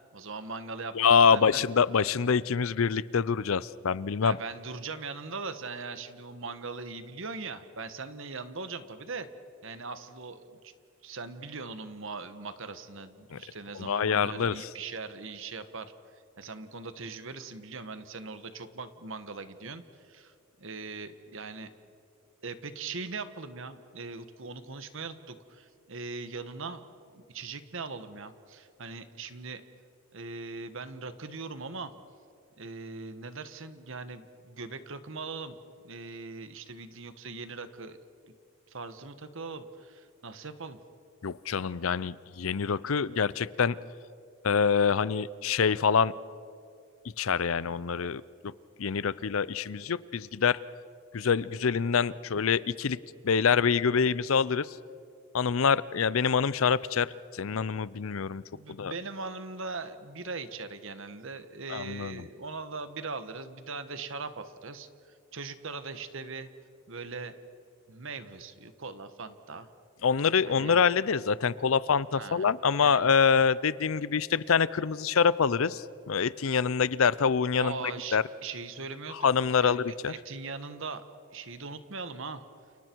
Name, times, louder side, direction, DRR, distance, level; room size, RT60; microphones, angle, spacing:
voice 1, 0.1-1.6 4.2-9.3 9.6-10.7 11.0-21.7 22.4-26.8 27.1-29.6 30.1-31.9 32.6-35.5 35.8-38.0 38.2-38.3 38.7-40.8 58.5-66.5 66.9-67.3 67.9-69.7 70.4-70.8 72.1-72.5 72.8-73.0 77.5-79.3 79.6-81.0 81.3-82.4, right 4 dB, 65° right, 10 dB, 1.4 m, -40 dB
voice 2, 0.9-4.4 13.3-13.4 13.8-14.7 41.2-43.8 44.4-46.1 47.2-48.5 48.8-50.6 51.1-53.0 53.2-54.7 55.3-58.4 58.7-58.9 61.7-62.2 70.0-77.7 78.1-78.2 79.2-80.1, left 6 dB, 70° left, 19 dB, 0.6 m, -25 dB
30.0 x 29.5 x 4.6 m, 2.4 s
head